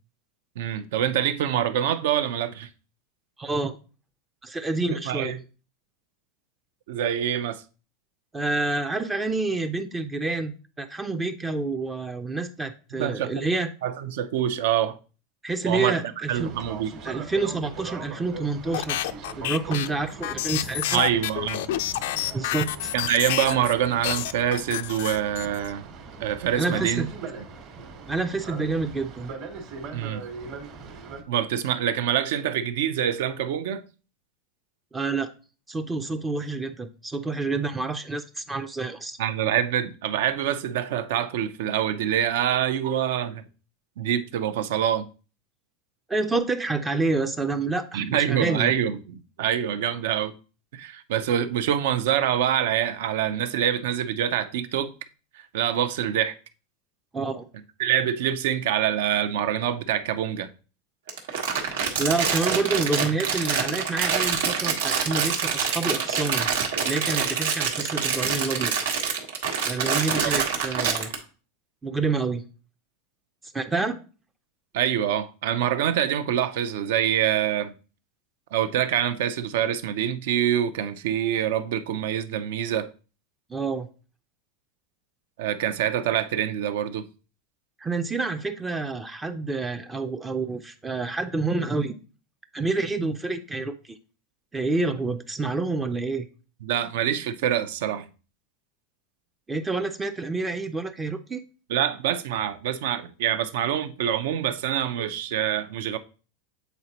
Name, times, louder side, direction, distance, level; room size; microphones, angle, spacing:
voice 1, 0.6-2.7 4.9-5.4 6.9-7.6 13.0-13.3 13.8-15.0 15.7-16.9 20.9-21.7 22.9-25.8 26.2-27.0 29.9-30.2 31.3-33.8 39.2-43.4 44.0-45.1 47.9-50.3 50.7-54.9 55.5-56.3 57.8-60.5 74.7-77.7 78.5-82.9 85.4-87.1 96.6-98.1 101.7-106.0, right 10 dB, 70° right, 0.6 m, -25 dB
voice 2, 3.4-3.8 4.4-5.3 8.3-13.7 15.4-16.5 17.0-19.1 19.3-21.0 22.3-22.9 26.6-27.1 28.1-29.3 34.9-35.3 35.7-39.2 46.1-48.7 57.1-57.5 62.0-66.5 66.8-68.8 69.6-71.1 71.8-72.4 73.5-74.0 83.5-83.9 87.8-91.9 92.5-94.0 94.5-96.3 99.5-101.4, right 3 dB, 10° right, 0.4 m, -28 dB
Boat Water vehicle, 16.3-31.2, right 5 dB, 40° right, 1.3 m, -40 dB
sound 1, 18.7-23.7 24.0-25.7, left 13 dB, 70° left, 0.3 m, -29 dB
Crumpling crinkling, 61.1-71.2, right 6 dB, 90° right, 1.3 m, -26 dB
8.0 x 4.1 x 2.9 m
supercardioid pair, 160°, 0 cm